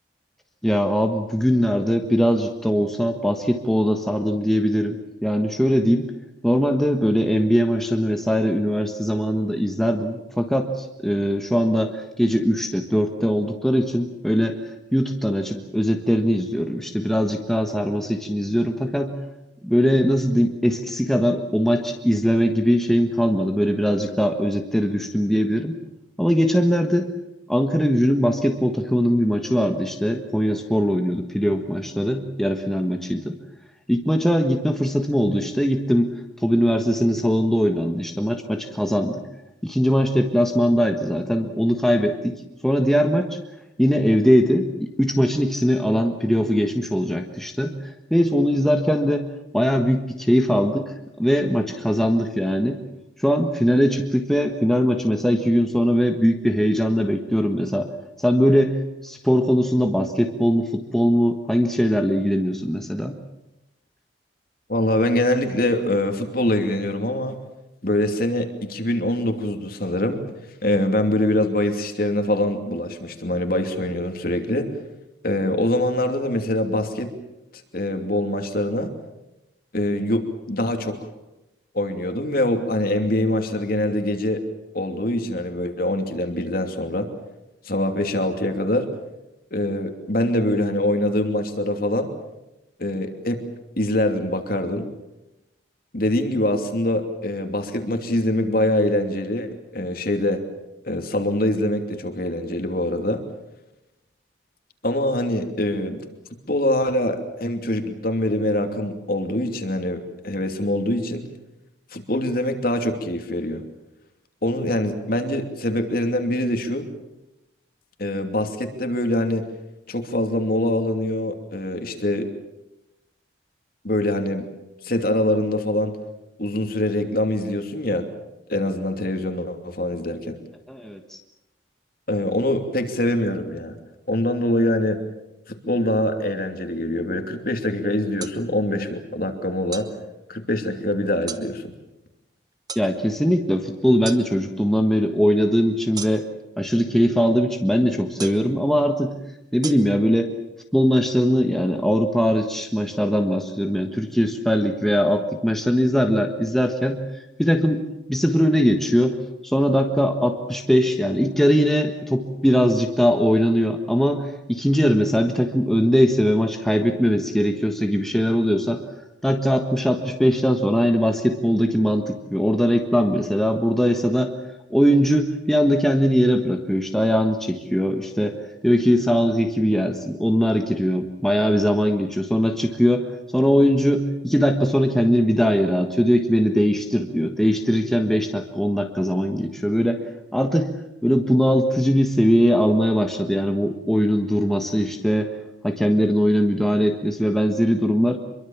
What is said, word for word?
Ya abi bugünlerde birazcık da olsa basketbola da sardım diyebilirim. Yani şöyle diyeyim. Normalde böyle N B A maçlarını vesaire üniversite zamanında izlerdim. Fakat e, şu anda gece üçte dörtte oldukları için böyle YouTube'dan açıp özetlerini izliyorum. İşte birazcık daha sarması için izliyorum. Fakat böyle nasıl diyeyim eskisi kadar o maç izleme gibi şeyim kalmadı. Böyle birazcık daha özetleri düştüm diyebilirim. Ama geçenlerde Ankara Gücü'nün basketbol takımının bir maçı vardı işte. Konyaspor'la oynuyordu playoff maçları. Yarı final maçıydı. İlk maça gitme fırsatım oldu işte. Gittim Top Üniversitesi'nin salonunda oynandı işte maç. Maçı kazandık. İkinci maç deplasmandaydı zaten. Onu kaybettik. Sonra diğer maç yine evdeydi. Üç maçın ikisini alan playoff'u geçmiş olacaktı işte. Neyse onu izlerken de bayağı büyük bir keyif aldık. Ve maçı kazandık yani. Şu an finale çıktık ve final maçı mesela iki gün sonra ve büyük bir heyecanla bekliyorum mesela. Sen böyle spor konusunda basketbol mu, futbol mu, hangi şeylerle ilgileniyorsun mesela? Vallahi ben genellikle e, futbolla ilgileniyorum ama böyle sene iki bin on dokuzdu sanırım. E, ben böyle biraz bahis işlerine falan bulaşmıştım. Hani bahis oynuyordum sürekli. E, o zamanlarda da mesela basketbol maçlarına e, yo- daha çok oynuyordum ve o hani N B A maçları genelde gece olduğu için hani böyle on ikiden birden sonra sabah beşe altıya kadar e, ben de böyle hani oynadığım maçlara falan e, hep izlerdim, bakardım. Dediğim gibi aslında e, basket maçı izlemek bayağı eğlenceli. E, şeyde e, salonda izlemek de çok eğlenceli bu arada. Ama hani e, futbola hala hem çocukluktan beri merakım olduğu için hani hevesim olduğu için futbol izlemek daha çok keyif veriyor. Onu yani bence sebeplerinden biri de şu. E, baskette böyle hani çok fazla mola alınıyor. E, işte böyle hani set aralarında falan uzun süre reklam izliyorsun ya en azından televizyonda falan izlerken. Evet. Ee, onu pek sevemiyorum ya. Ondan dolayı hani futbol daha eğlenceli geliyor. Böyle kırk beş dakika izliyorsun, on beş dakika mola, kırk beş dakika bir daha izliyorsun. Ya kesinlikle futbolu ben de çocukluğumdan beri oynadığım için ve aşırı keyif aldığım için ben de çok seviyorum. Ama artık ne bileyim ya böyle futbol maçlarını yani Avrupa hariç maçlardan bahsediyorum. Yani Türkiye Süper Lig veya Alt Lig maçlarını izlerler, izlerken bir takım bir sıfır öne geçiyor. Sonra dakika altmış beş yani ilk yarı yine top birazcık daha oynanıyor. Ama ikinci yarı mesela bir takım öndeyse ve maç kaybetmemesi gerekiyorsa gibi şeyler oluyorsa dakika altmış altmış beşten sonra aynı basketboldaki mantık gibi. Orada reklam mesela. Buradaysa da oyuncu bir anda kendini yere bırakıyor. İşte ayağını çekiyor. İşte diyor ki sağlık ekibi gelsin. Onlar giriyor. Bayağı bir zaman geçiyor. Sonra çıkıyor. Sonra oyuncu iki dakika sonra kendini bir daha yere atıyor. Diyor ki beni değiştir diyor. Değiştirirken beş dakika on dakika zaman geçiyor. Böyle artık böyle bunaltıcı bir seviyeye almaya başladı. Yani bu oyunun durması işte hakemlerin oyuna müdahale etmesi ve benzeri durumlar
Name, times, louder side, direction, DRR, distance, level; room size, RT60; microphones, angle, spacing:
voice 1, 0.6-5.0 5.2-6.1 6.4-14.6 14.9-19.1 19.6-25.8 26.2-27.1 27.5-33.4 33.9-36.1 36.4-39.2 39.6-42.3 42.6-43.4 43.8-47.7 48.1-49.3 49.5-50.9 51.2-52.8 53.2-57.9 58.2-58.8 59.0-63.2 130.7-131.2 142.7-146.2 146.6-149.1 149.5-150.3 150.7-157.0 157.4-157.8 158.1-159.2 159.4-168.8 169.2-174.3 174.7-178.3 178.6-183.0 183.3-190.0 190.3-190.7 191.0-195.3 195.6-198.2, equal, ahead, 3 dB, 1.4 m, -21 dB
voice 2, 64.7-67.4 67.8-70.2 70.6-74.8 75.2-77.1 77.7-78.9 79.7-81.0 81.7-84.4 84.7-87.1 87.6-88.9 89.5-92.1 92.8-93.4 93.8-94.9 95.9-100.4 100.8-103.2 104.8-106.0 106.5-111.3 111.9-113.6 114.4-116.9 118.0-119.5 119.9-122.3 123.8-124.5 124.8-126.0 126.4-128.0 128.5-130.3 132.1-133.8 134.1-135.0 135.5-139.9 140.3-141.7, left 1 dB, 50° left, 6 dB, 2.9 m, -24 dB
sound 1, 138.2-138.4 139.7-139.9 141.3-141.5 142.7-142.9 144.0-144.2 145.9-146.4 148.2-148.5 149.6-149.7, right 6 dB, 20° right, 1.1 m, -33 dB
26.0 x 23.0 x 7.3 m, 0.94 s
head